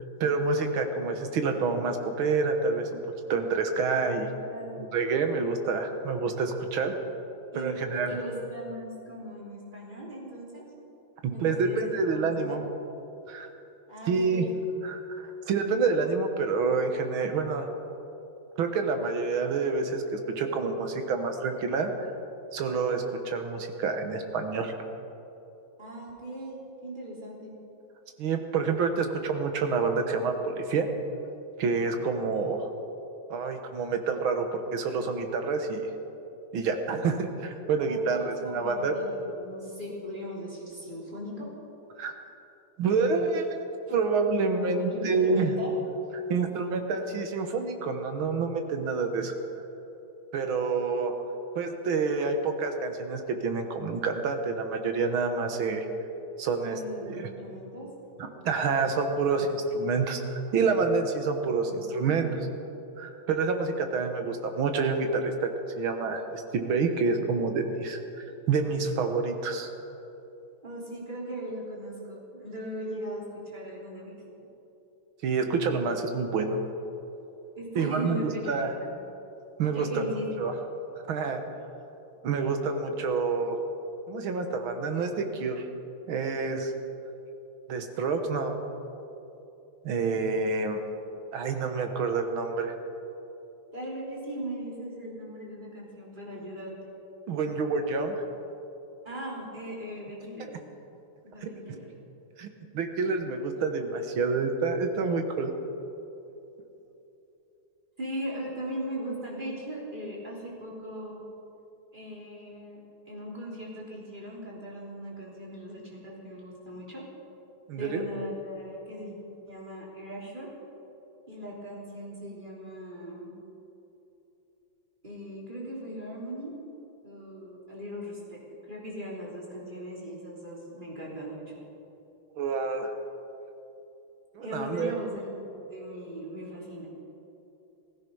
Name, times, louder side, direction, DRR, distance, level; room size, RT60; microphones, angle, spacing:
voice 1, 0.2-3.0 3.3-4.3 4.9-6.9 7.6-8.1 11.2-12.6 13.3-13.5 14.1-14.5 14.8-17.7 18.6-22.1 22.5-24.7 28.2-30.9 31.6-32.7 33.3-35.8 36.5-39.0 42.0-42.1 42.8-45.5 46.3-49.3 50.3-51.1 51.6-55.9 56.4-57.3 58.5-62.3 63.0-65.5 65.8-68.0 68.5-69.7 75.2-76.6 77.8-78.7 79.6-80.0 80.4-80.5 81.1-81.4 82.2-83.6 84.1-85.7 86.1-86.7 87.7-88.6 89.8-90.8 91.3-92.7 97.3-98.2 101.4-101.5 102.4-102.5 102.7-105.5 117.7-118.0 132.4-132.9 134.4-134.9, right 4 dB, 80° right, 6 dB, 2.0 m, -28 dB
voice 2, 4.4-4.9 7.5-10.6 11.3-12.6 13.9-14.5 25.8-27.5 37.9-41.4 44.6-45.7 56.7-57.9 61.6-62.4 70.6-74.2 77.6-78.9 79.7-80.3 93.7-96.9 99.0-100.5 101.2-101.9 108.0-111.2 111.9-112.8 113.1-117.0 117.7-119.2 119.5-120.5 121.3-123.3 125.0-126.5 127.0-128.4 128.7-131.4 134.4-136.9, equal, 20° right, -5 dB, 3.6 m, -39 dB
16.5 x 15.0 x 5.5 m, 2.9 s
omnidirectional pair, 2.2 m